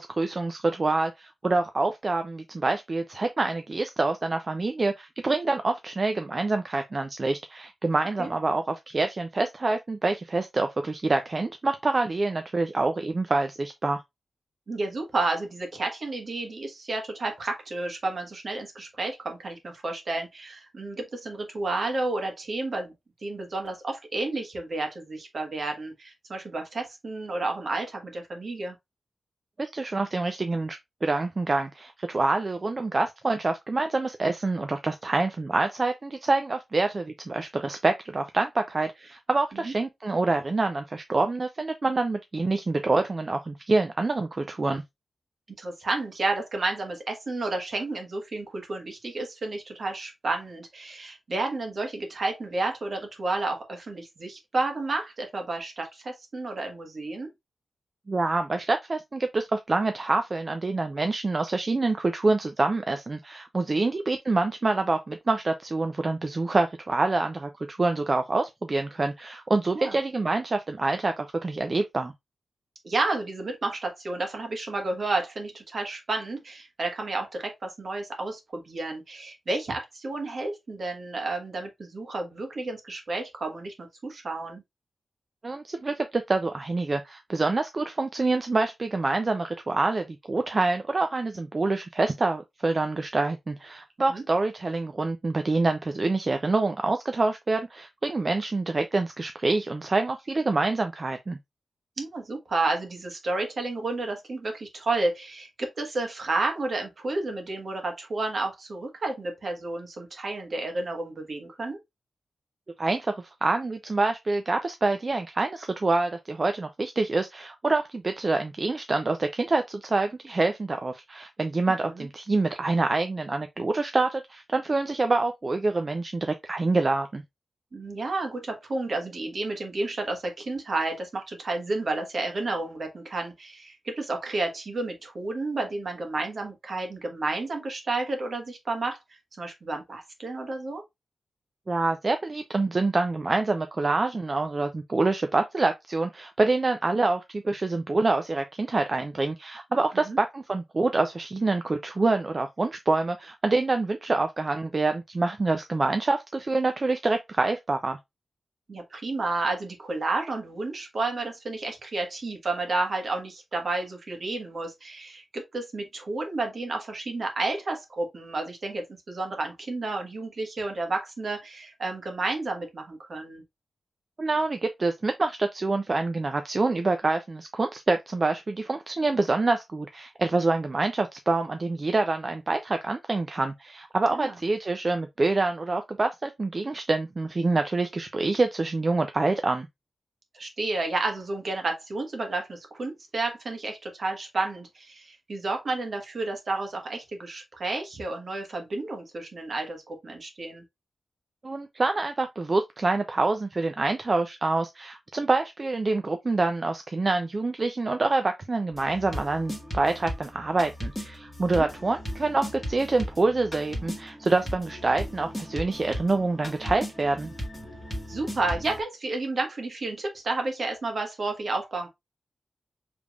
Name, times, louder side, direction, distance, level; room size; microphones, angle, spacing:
voice 1, 0.0-14.0 29.6-44.8 58.1-72.1 85.4-101.4 112.8-127.2 141.7-158.0 174.2-189.7 201.4-217.3, right 3 dB, 40° right, 0.4 m, -26 dB
voice 2, 14.7-22.9 23.2-28.7 39.6-39.7 45.6-57.3 63.8-63.9 69.7-70.0 72.8-84.6 94.1-94.2 102.0-111.8 122.0-122.1 127.7-139.0 139.4-140.8 150.1-150.2 158.7-173.4 184.1-184.3 190.3-200.6 211.5-211.7 218.1-221.9, right 2 dB, 60° right, 1.4 m, -31 dB
sound 1, 208.7-218.8, equal, 10° left, 1.5 m, -37 dB
5.0 x 3.4 x 2.4 m
wide cardioid pair, 90°, 0 cm